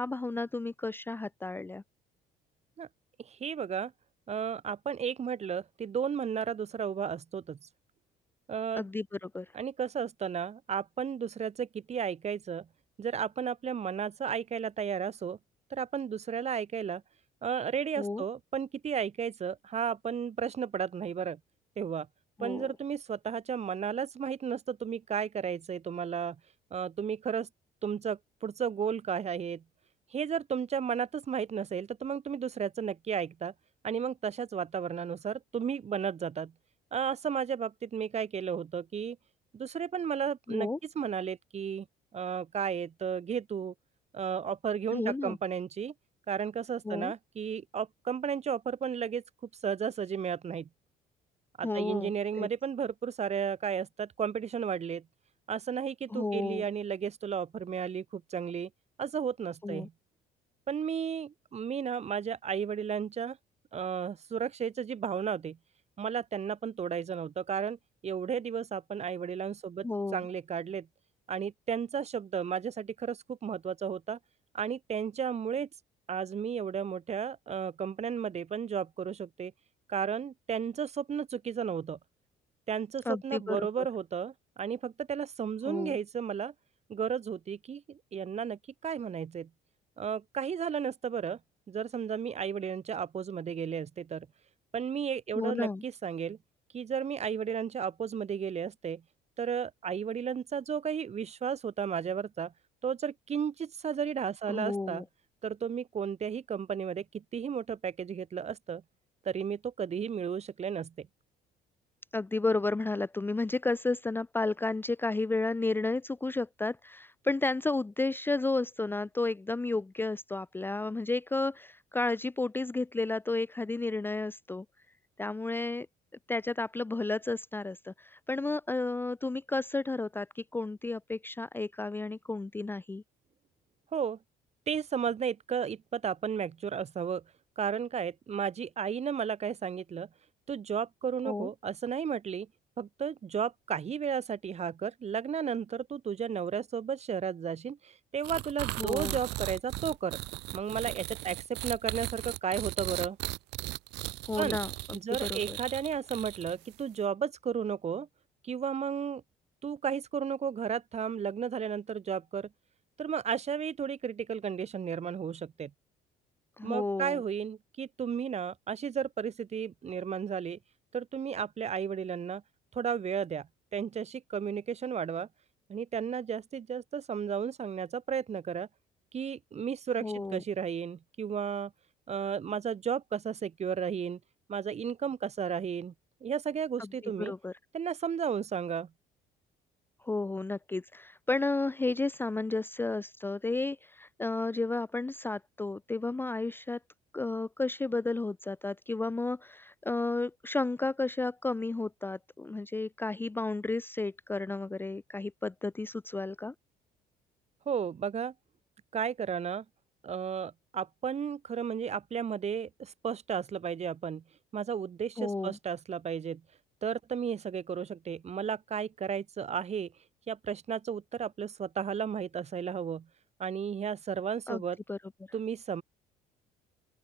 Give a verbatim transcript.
ह्या भावना तुम्ही कशा हाताळल्या? हां, हे बघा अ, आपण एक म्हटलं, की दोन म्हणणारा दुसरा उभा असतोच. अ, अगदी बरोबर. आणि कसं असतं ना, आपण दुसऱ्याचं किती ऐकायचं, जर आपण आपल्या मनाचं ऐकायला तयार असू, तर आपण दुसऱ्याला ऐकायला अ, रेडी हो, असतो. पण किती ऐकायचं हा आपण प्रश्न पडत नाही बरं तेव्हा. पण जर हो. तुम्ही स्वतःच्या मनालाच माहीत नसतं तुम्ही काय करायचंय तुम्हाला, अ, तुम्ही खरंच तुमचं पुढचं गोल काय आहेत, हे जर तुमच्या मनातच माहीत नसेल, तर मग तुम्ही दुसऱ्याचं नक्की ऐकता आणि मग तशाच वातावरणानुसार तुम्ही बनत जातात. अ, असं माझ्या बाबतीत मी काय केलं होतं, की दुसरे पण मला हो, नक्कीच म्हणालेत, की अ, "काय आहे तर घे तू ऑफर घेऊन हो टाक ना. कंपन्यांची." कारण कसं असतं हो, ना, की ऑफ कंपन्यांची ऑफर पण लगेच खूप सहजासहजी मिळत नाहीत. आता हो. इंजिनिअरिंगमध्ये तेच. पण भरपूर साऱ्या काय असतात कॉम्पिटिशन वाढलेत. असं नाही, की तू केली हो, आणि लगेच तुला ऑफर मिळाली खूप चांगली, असं होत नसतंय. हो. पण मी मी ना माझ्या आई-वडिलांच्या अ, सुरक्षेची जी भावना होती, मला त्यांना पण तोडायचं नव्हतं. कारण एवढे दिवस आपण आई-वडिलांसोबत हो, चांगले काढलेत आणि त्यांचा शब्द माझ्यासाठी खरंच खूप महत्त्वाचा होता आणि त्यांच्यामुळेच आज मी एवढ्या मोठ्या अ, कंपन्यांमध्ये पण जॉब करू शकते. कारण त्यांचं स्वप्न चुकीचं नव्हतं. त्यांचं स्वप्न अगदी बरोबर बरोबर. होतं आणि फक्त त्याला समजून हो, घ्यायचं मला गरज होती, की यांना नक्की काय म्हणायचंय. अ, काही झालं नसतं बरं, जर समजा मी आई-वडिलांच्या अपोजमध्ये गेले असते तर. पण मी ए हो एवढं ना. नक्कीच सांगेल, की जर मी आई-वडिलांच्या अपोजमध्ये गेले असते, तर अ, आई-वडिलांचा जो काही विश्वास होता माझ्यावरचा, तो जर किंचितसा जरी ढासळला असता, हो, तर तो मी कोणत्याही कंपनीमध्ये कितीही मोठं पॅकेज घेतलं असतं, तरी मी तो कधीही मिळवू शकले नसते. अगदी बरोबर म्हणालात तुम्ही. म्हणजे कसं असतं ना, पालकांचे काही वेळा निर्णय चुकू शकतात, पण त्यांचा उद्देश जो असतो ना, तो एकदम योग्य असतो. आपल्या म्हणजे एक अ, काळजीपोटीच घेतलेला तो एखादी निर्णय असतो. त्यामुळे त्याच्यात आपलं भलंच असणार असतं. पण मग अ, तुम्ही कसं ठरवतात, की कोणती अपेक्षा ऐकावी आणि कोणती नाही? हो, ते समजणं इतकं इतपत आपण मॅच्युअर असावं. कारण काय माझी आईनं मला काय सांगितलं, "तू जॉब करू हो, नको," असं नाही म्हटली. "फक्त जॉब काही वेळासाठी हा कर. लग्नानंतर तू तुझ्या नवऱ्यासोबत शहरात जाशील, तेव्हा तुला जो हो, जॉब करायचा तो कर." मग मला याच्यात ॲक्सेप्ट न करण्यासारखं काय होतं बरं? हो पण ना. अगदी जर बरोबर. एखाद्याने असं म्हटलं, की "तू जॉबच करू नको किंवा मग तू काहीच करू नको, घरात थांब, लग्न झाल्यानंतर जॉब कर." तर मग अशा वेळी थोडी क्रिटिकल कंडिशन निर्माण होऊ शकते. मग काय हो, होईल, की तुम्ही ना अशी जर परिस्थिती निर्माण झाली, तर तुम्ही आपल्या आई-वडिलांना थोडा वेळ द्या. त्यांच्याशी कम्युनिकेशन वाढवा आणि त्यांना जास्तीत जास्त समजावून सांगण्याचा प्रयत्न करा, की मी सुरक्षित हो, कशी राहीन किंवा अ, माझा जॉब कसा सिक्युअर राहीन, माझा इन्कम कसा राहीन, ह्या सगळ्या गोष्टी अगदी तुम्ही बरोबर. त्यांना समजावून सांगा. हो, हो. नक्कीच. पण अ, हे जे सामंजस्य असतं ते अ, जेव्हा आपण साधतो तेव्हा मग आयुष्यात अ, कसे बदल होत जातात किंवा मग अ, शंका कशा कमी होतात? म्हणजे काही बाउंडरीज सेट करणं वगैरे काही पद्धती सुचवाल का? हो, बघा काय करा ना, अ, आपण खरं म्हणजे आपल्यामध्ये स्पष्ट असलं पाहिजे आपण. माझा उद्देश हो, स्पष्ट असला पाहिजेत. तर तर मी हे सगळे करू शकते. मला काय करायचं आहे, या प्रश्नाचं उत्तर आपलं स्वतःला माहीत असायला हवं आणि ह्या सर्वांसोबत अगदी बरोबर. तुम्ही सम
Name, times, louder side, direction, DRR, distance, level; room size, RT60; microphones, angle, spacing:
voice 1, 0.0-1.8 8.8-9.5 18.0-18.2 22.4-22.7 40.5-40.8 44.9-45.4 46.9-47.1 51.6-52.5 56.1-56.7 59.6-59.9 69.8-70.3 83.1-83.7 85.7-86.0 95.4-95.8 104.5-105.0 112.1-124.6 125.2-125.9 126.3-133.0 141.2-141.5 148.8-149.2 154.3-155.6 166.6-167.2 180.0-180.4 186.8-186.9 187.2-187.5 190.0-196.8 197.1-206.5 215.2-215.6 224.5-224.6 224.9-225.0, left 3 dB, 10° left, 0.6 m, -32 dB
voice 2, 3.2-3.9 4.3-7.6 8.5-8.9 9.5-12.7 13.0-15.4 15.7-17.0 17.4-21.4 21.8-22.1 22.4-26.4 26.7-27.5 27.8-29.6 30.1-33.5 33.8-36.5 36.9-39.2 39.5-40.7 41.0-41.9 42.1-43.7 44.1-45.9 46.3-49.2 49.6-50.7 51.6-55.0 55.5-58.7 59.0-59.9 60.7-63.4 63.7-65.6 66.0-67.8 68.0-69.9 70.1-70.9 71.3-74.2 74.5-75.7 76.1-79.5 79.9-82.0 82.7-86.5 86.9-89.5 90.0-91.4 91.7-94.3 94.7-96.4 96.7-99.0 99.4-102.5 102.8-105.0 105.4-108.8 109.3-111.1 133.9-134.2 134.7-137.2 137.6-140.1 140.5-142.5 142.8-150.2 150.5-153.2 154.4-154.6 154.9-158.1 158.4-159.2 159.6-162.5 163.0-165.7 166.6-170.6 170.9-172.4 172.7-175.3 175.7-178.7 179.1-181.7 182.1-184.2 184.5-185.9 186.2-187.3 187.7-188.9 207.7-208.3 208.9-209.6 210.0-214.2 214.5-216.4 216.8-219.9 220.3-223.1 223.4-224.8 225.3-225.8, right 7 dB, 40° right, 2.0 m, -33 dB
sound 1, 148.2-156.7, right 21 dB, 90° right, 2.0 m, -37 dB
open air
cardioid pair, 110°, 17 cm